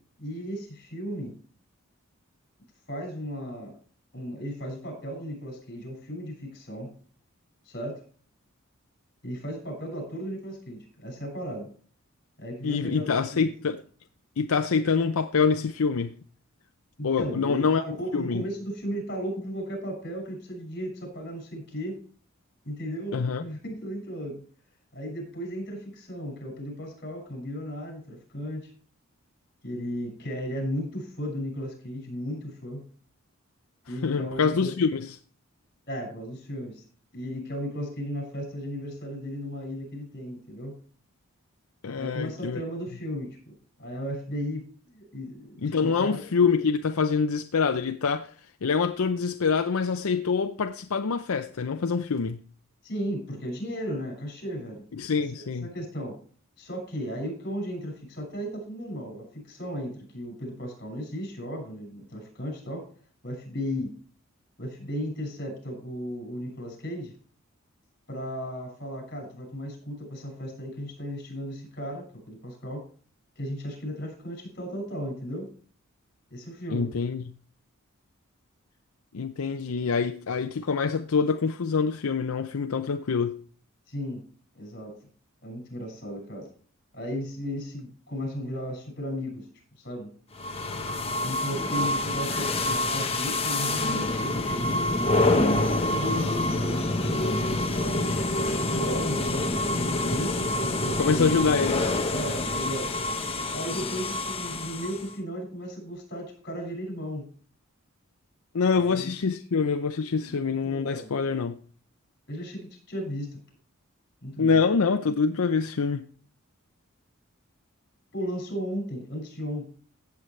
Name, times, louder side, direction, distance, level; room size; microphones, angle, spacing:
voice 1, 0.2-1.3 2.9-3.8 4.1-6.9 7.7-8.0 9.2-11.7 12.4-13.5 17.0-22.0 22.6-24.4 24.9-28.7 29.6-32.8 33.9-34.7 35.9-36.8 37.1-40.7 41.9-43.5 43.8-46.2 52.8-54.8 55.1-56.1 56.6-62.8 63.2-63.9 64.6-67.1 68.1-72.8 73.4-75.5 76.3-76.9 83.9-84.2 84.5-84.9 85.4-86.5 86.9-89.5 89.8-90.1 91.2-94.9 95.2-96.8 97.7-98.4 98.7-101.4 102.1-102.9 103.5-107.2 108.7-109.1 110.2-111.2 112.3-113.4 114.2-114.6 118.1-119.6, equal, 45° left, 6.3 m, -35 dB
voice 2, 12.6-13.8 14.4-16.2 17.0-17.8 18.1-18.4 23.1-23.4 34.0-35.2 41.8-42.6 45.6-52.4 54.9-55.7 76.7-77.3 79.1-83.4 101.0-101.8 108.5-111.6 114.4-116.1, left 5 dB, 80° left, 0.6 m, -25 dB
sound 1, 90.4-105.1, left 2 dB, 25° left, 1.1 m, -27 dB
15.5 x 7.9 x 3.2 m
head